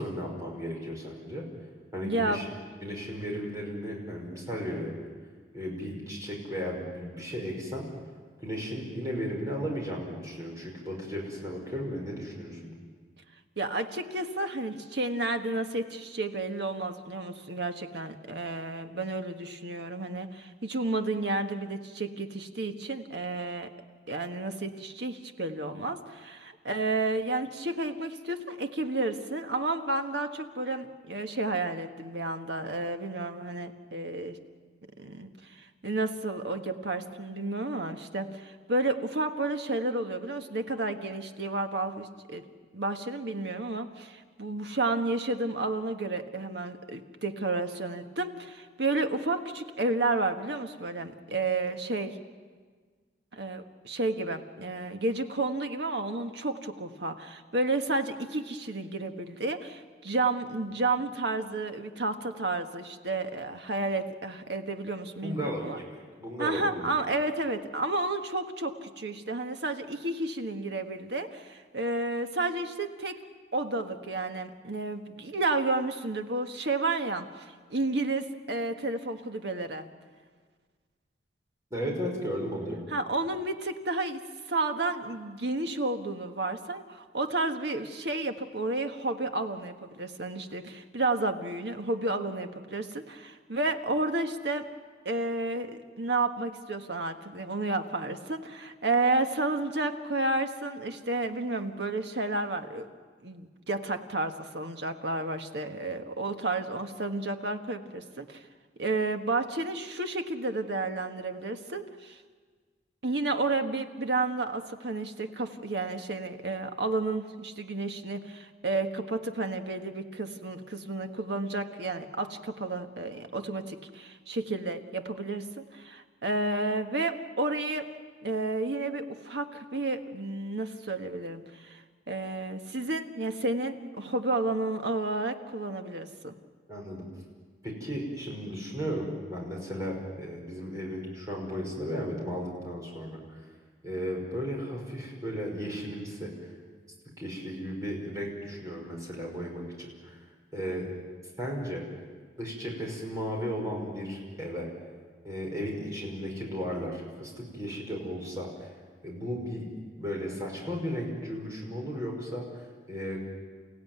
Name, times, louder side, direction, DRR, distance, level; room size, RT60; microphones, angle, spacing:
voice 1, 0.0-1.4 1.9-2.4 2.8-5.0 5.5-7.9 8.4-12.6 65.2-65.9 66.2-66.8 81.7-82.8 136.7-137.1 137.6-143.5 143.8-146.5 147.2-150.2 150.5-150.9 151.4-151.8 152.4-154.7 155.2-158.7 159.0-159.7 160.0-163.2, equal, 20° right, -1 dB, 5.6 m, -35 dB
voice 2, 2.0-2.4 13.6-23.7 24.1-34.4 35.0-42.4 42.7-52.2 53.3-65.8 66.4-73.2 73.5-79.8 82.9-84.2 84.5-94.6 95.0-102.9 103.2-108.4 108.8-112.2 113.0-127.9 128.2-136.3, right 2 dB, 70° right, 6 dB, 1.5 m, -31 dB
29.5 x 16.0 x 9.5 m, 1.5 s
head